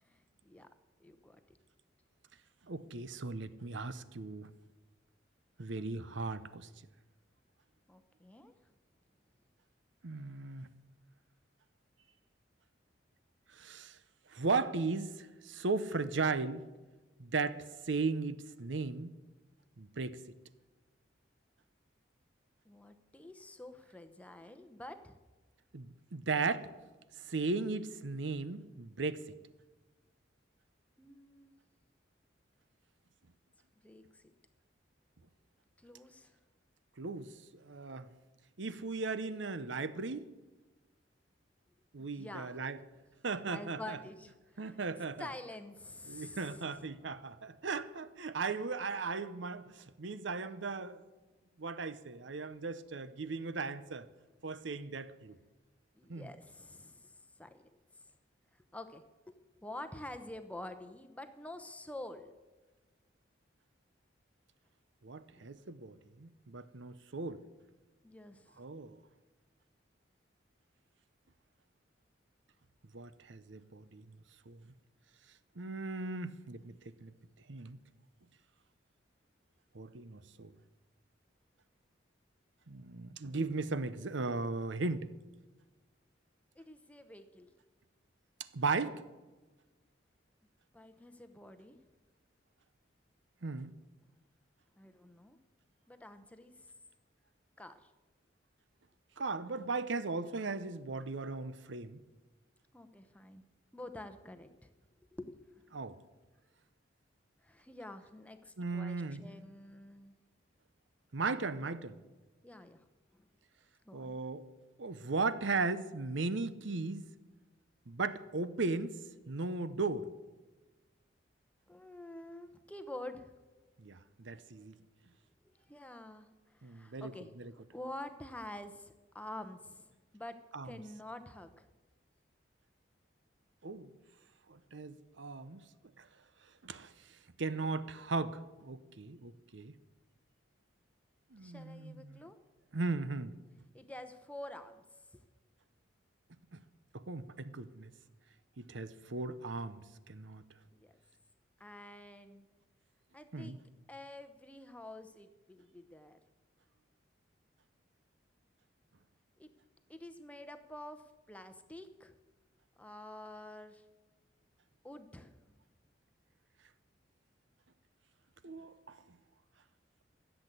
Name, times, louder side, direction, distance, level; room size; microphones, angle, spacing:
voice 1, 0.0-0.7 1.0-1.4 5.7-5.9 7.9-8.5 22.7-25.2 31.0-31.5 33.8-34.2 35.8-36.4 42.0-42.5 43.5-44.8 45.2-46.6 56.0-57.7 58.5-62.3 65.4-65.5 68.0-68.6 86.6-87.5 90.7-91.8 94.8-95.4 95.9-96.7 97.6-97.9 102.7-103.4 103.7-104.7 105.1-105.8 107.4-110.2 112.4-112.9 113.1-113.3 113.8-114.2 121.7-123.3 125.6-127.3 127.7-131.7 141.4-142.4 143.7-144.8 145.1-145.2 150.7-150.9 151.6-152.5 153.1-153.6 153.9-156.2 159.4-159.5 159.9-162.1 162.8-163.8 164.8-165.5, left 1 dB, 5° left, 0.8 m, -48 dB
voice 2, 2.7-4.5 5.6-6.7 10.0-10.7 13.5-14.0 14.3-16.6 17.2-19.1 19.8-20.2 25.7-26.7 27.3-29.2 37.0-38.1 38.6-40.3 41.9-42.8 43.2-44.0 44.6-45.3 46.1-51.0 51.6-54.1 54.4-55.4 56.1-56.3 65.0-67.4 68.6-69.0 72.9-74.2 74.5-74.6 75.6-77.1 77.5-77.8 79.7-80.5 82.7-85.1 88.5-89.0 93.4-93.7 99.2-102.0 105.7-106.0 108.6-109.2 111.1-112.0 113.9-114.4 114.8-117.1 117.9-119.0 119.3-120.1 123.8-124.7 126.6-127.5 130.5-130.7 133.6-133.9 134.5-135.6 136.0-136.1 136.6-136.9 137.4-139.7 141.3-142.2 142.7-143.4 146.5-146.6 146.9-147.9 148.6-149.8 150.1-150.4 153.3-153.6 168.4-169.0, right 3 dB, 75° right, 0.8 m, -37 dB
15.0 x 8.1 x 8.2 m
head